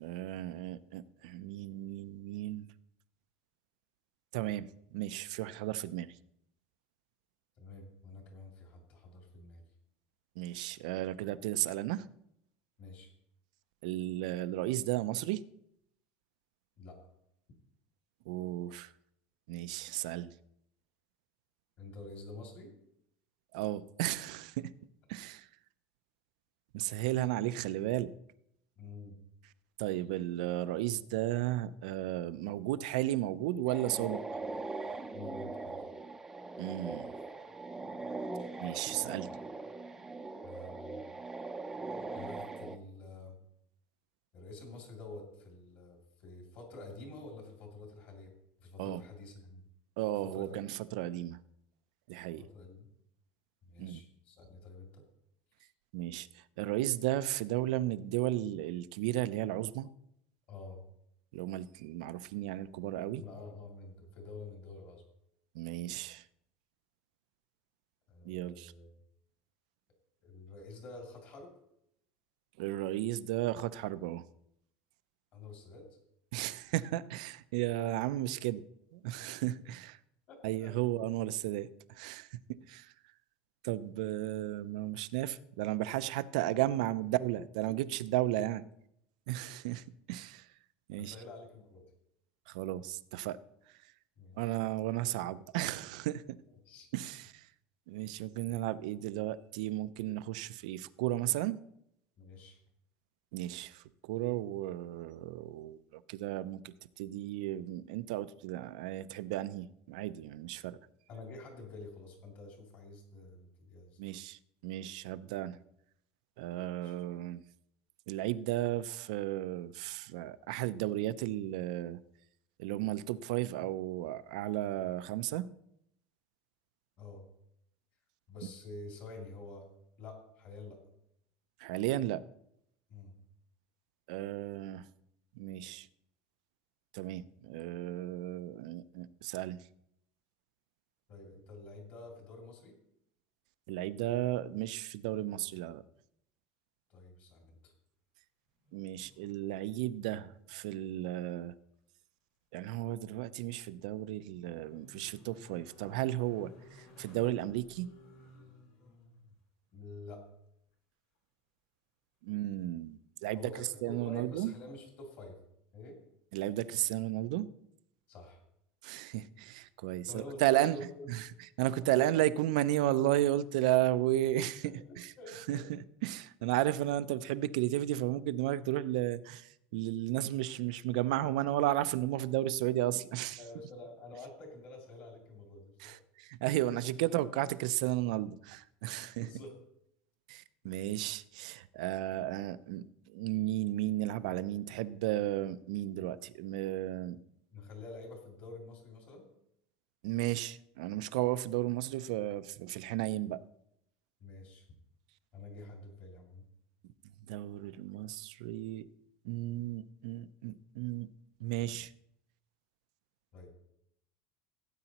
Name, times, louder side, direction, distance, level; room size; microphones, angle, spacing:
voice 1, 0.0-2.7 4.3-6.1 10.4-12.1 13.8-15.4 18.3-18.9 19.5-20.3 23.5-24.7 25.1-25.5 26.7-28.1 29.8-34.2 36.6-37.1 38.6-39.3 48.8-49.0 50.0-51.4 52.1-52.4 53.8-54.0 55.9-59.9 61.3-63.2 65.5-66.2 68.2-68.7 72.6-74.2 76.3-78.6 78.9-80.0 80.4-82.9 83.6-88.6 89.3-90.5 90.9-91.1 92.5-93.4 94.4-96.2 96.9-97.5 97.9-101.6 103.3-110.8 114.0-115.6 116.4-117.4 118.1-122.0 122.6-125.5 131.6-132.2 134.1-134.9 135.4-135.9 136.9-139.6 143.7-145.8 148.7-151.5 152.5-157.9 162.2-164.5 166.3-167.5 168.8-170.8 171.1-171.2 171.6-175.1 175.5-183.4 185.8-189.3 190.3-192.9 193.1-197.2 200.0-203.4 207.3-208.9 209.2-211.1 211.4-211.9, right 14 dB, 90° right, 0.5 m, -34 dB
voice 2, 7.6-9.6 12.8-13.1 16.8-17.0 21.8-22.7 28.8-29.1 35.1-35.8 40.4-41.0 42.1-43.4 44.3-48.3 48.6-49.6 50.2-50.7 52.4-52.9 53.6-55.0 55.6-55.7 60.5-60.8 63.2-65.0 68.1-68.9 70.2-71.5 75.3-76.0 80.3-80.7 91.0-91.8 94.2-94.4 96.6-96.9 102.2-102.6 111.1-114.0 116.7-117.0 127.0-127.3 128.3-129.7 130.0-130.8 132.9-133.1 141.1-142.8 146.9-147.7 159.7-160.2 163.4-165.4 165.7-166.0 168.1-168.4 170.1-171.1 172.0-172.1 174.6-175.7 180.5-180.6 183.4-186.0 187.0-187.1 189.0-189.5 190.7-190.9 197.5-199.2 204.2-204.6 205.3-206.4 213.3-213.5, left 3 dB, 45° left, 2.7 m, -48 dB
sound 1, 33.7-42.8, right 3 dB, 10° right, 0.5 m, -41 dB
sound 2, 148.6-149.6 149.8-150.7 150.9-151.0 153.5-159.4 162.2-162.3, left 2 dB, 80° left, 3.1 m, -58 dB
16.5 x 8.9 x 3.0 m
cardioid pair, 165°, 4 cm